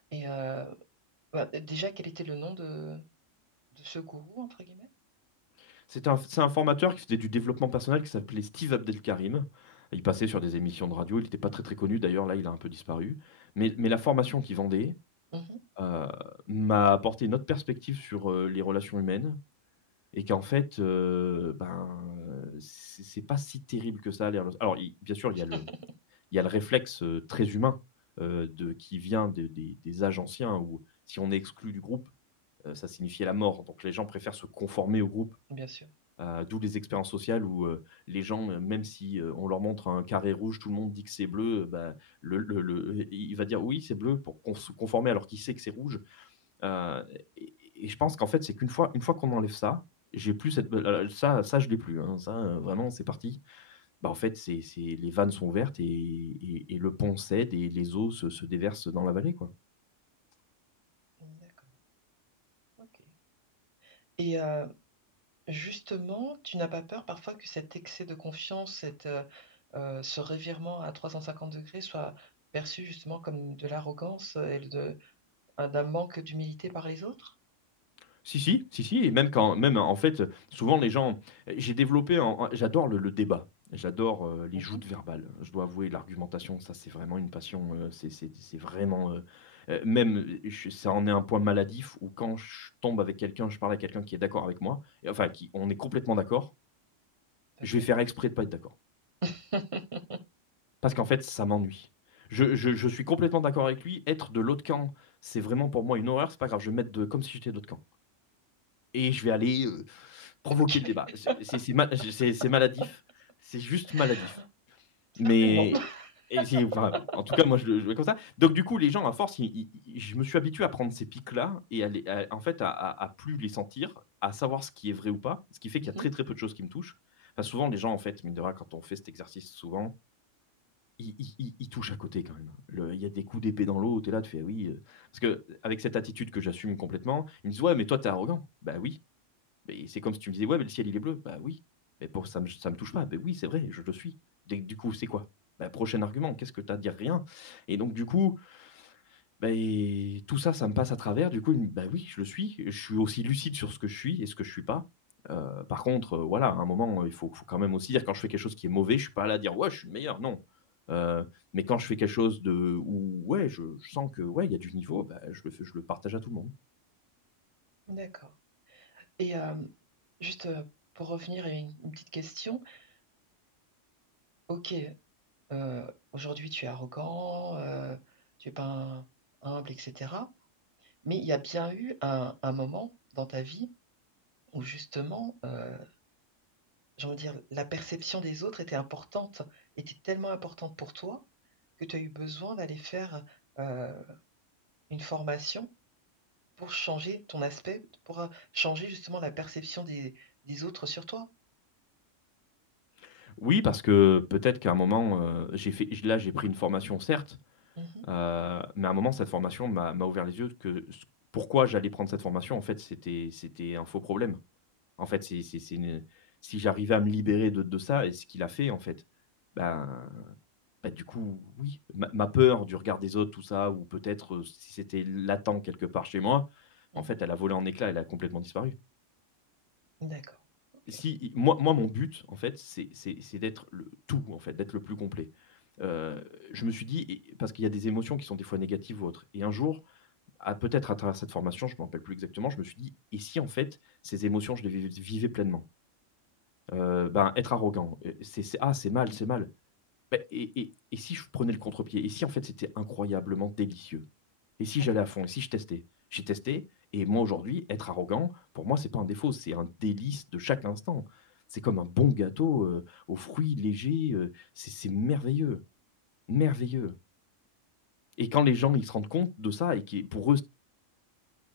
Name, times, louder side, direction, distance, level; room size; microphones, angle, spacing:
voice 1, 0.1-0.7 1.3-3.0 3.7-4.9 15.3-15.6 25.5-25.6 35.5-35.9 61.2-61.5 63.8-64.7 65.5-75.1 75.6-77.3 84.7-84.8 97.6-97.7 99.2-100.2 110.5-110.8 111.3-111.4 113.9-114.4 115.4-116.1 116.9-117.0 117.3-117.4 125.9-126.1 167.9-168.3 168.7-169.7 170.2-170.6 170.9-172.9 174.5-174.9 175.5-178.0 178.4-179.0 179.4-180.3 181.0-183.7 184.5-185.9 187.0-191.2 191.9-194.1 194.9-195.7 196.6-197.8 198.1-201.3 207.8-208.0 226.9-227.2 230.0-230.4, right 2 dB, 30° right, 0.8 m, -35 dB
voice 2, 5.9-14.9 15.8-19.4 20.1-25.6 26.3-27.7 28.2-30.8 31.1-32.0 32.6-35.3 36.2-37.8 38.1-41.9 42.2-44.2 44.4-46.3 46.6-47.5 47.8-49.8 50.1-53.8 54.0-59.5 78.2-83.4 83.7-94.8 95.0-96.5 97.6-98.6 100.8-101.9 102.3-104.9 105.2-107.8 108.9-111.0 111.7-112.9 113.5-114.3 115.2-115.7 116.3-116.9 117.4-123.9 124.2-126.9 127.4-129.9 131.0-139.0 139.7-141.6 142.0-144.1 144.5-145.2 145.6-148.9 149.4-154.8 155.3-160.4 160.9-161.3 161.5-166.5 203.0-207.4 208.1-211.0 211.3-214.4 215.0-216.0 216.4-218.9 219.6-220.3 220.8-226.4 227.0-228.7 230.9-235.3 235.8-239.8 240.4-243.7 244.0-245.6 246.7-249.5 250.1-250.7 250.9-254.0 254.6-255.8 256.1-256.6 256.9-261.0 261.5-265.6 266.3-267.0 268.2-270.4, left 7 dB, 80° left, 1.2 m, -30 dB
12.0 x 5.0 x 2.2 m
omnidirectional pair, 1.3 m